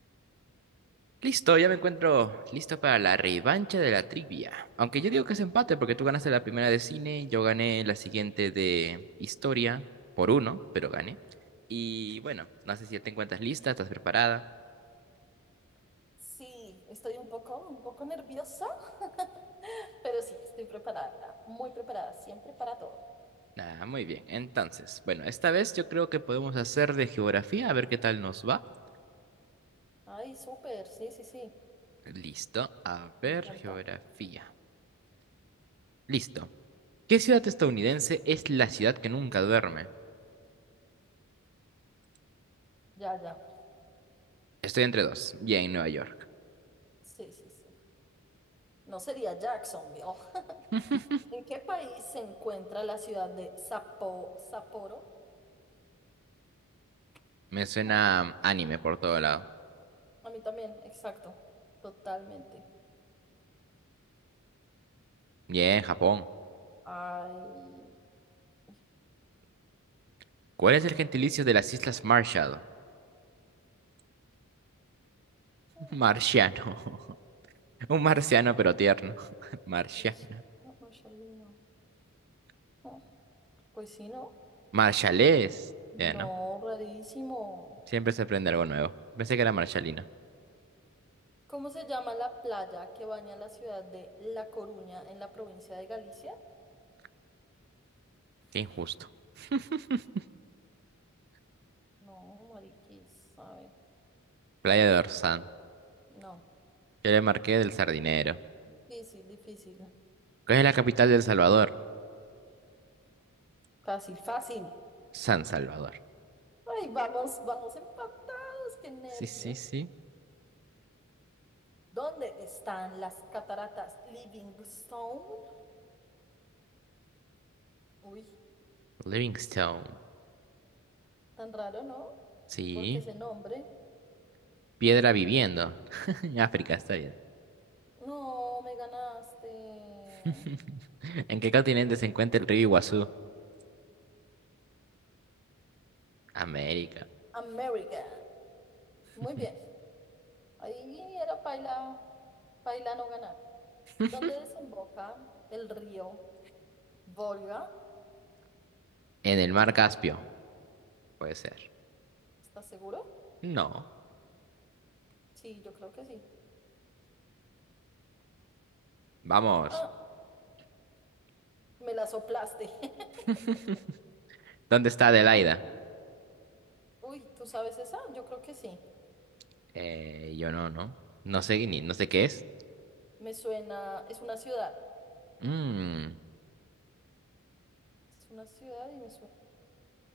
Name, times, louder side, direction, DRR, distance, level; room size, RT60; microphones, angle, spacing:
voice 1, 1.2-9.8 10.2-11.2 11.7-14.4 23.6-28.6 32.1-34.5 36.1-36.5 37.1-39.9 44.6-46.1 50.7-51.2 57.5-59.4 65.5-66.2 70.6-72.6 75.9-77.0 77.9-80.4 84.7-85.7 86.0-86.3 87.9-90.0 98.5-98.9 99.4-100.0 104.6-105.4 107.0-108.4 110.5-111.7 115.1-116.0 119.2-119.9 129.1-129.8 132.5-133.0 134.8-137.1 140.2-143.1 146.3-147.0 154.0-154.3 159.2-160.2 161.2-161.4 163.4-163.8 169.2-169.7 173.3-173.8 174.7-175.6 179.7-180.9 181.3-182.4 185.4-186.1, right 6 dB, 50° right, 19 dB, 0.4 m, -27 dB
voice 2, 16.4-19.3 19.6-23.0 30.1-31.5 33.2-33.8 43.0-43.4 47.2-47.4 47.6-47.7 48.9-50.6 51.3-55.0 57.9-58.0 60.2-61.3 61.8-62.6 66.8-68.0 68.7-68.8 75.8-76.0 80.0-80.1 80.6-81.6 82.8-83.0 83.7-84.3 85.9-87.8 91.5-96.4 102.0-103.1 103.4-103.7 106.1-106.4 108.9-109.9 113.8-114.7 116.7-119.6 121.9-125.5 128.0-128.3 131.4-132.1 132.7-133.7 138.0-140.5 147.3-148.3 149.2-149.6 150.6-152.0 152.6-153.4 154.1-156.2 157.1-157.7 162.6-163.1 165.4-166.2 169.7-169.9 171.8-173.1 175.3-175.5 177.0-178.8 183.2-184.8 188.3-189.3, equal, ahead, 6 dB, 1.2 m, -40 dB
27.5 x 23.0 x 4.5 m, 2.4 s
head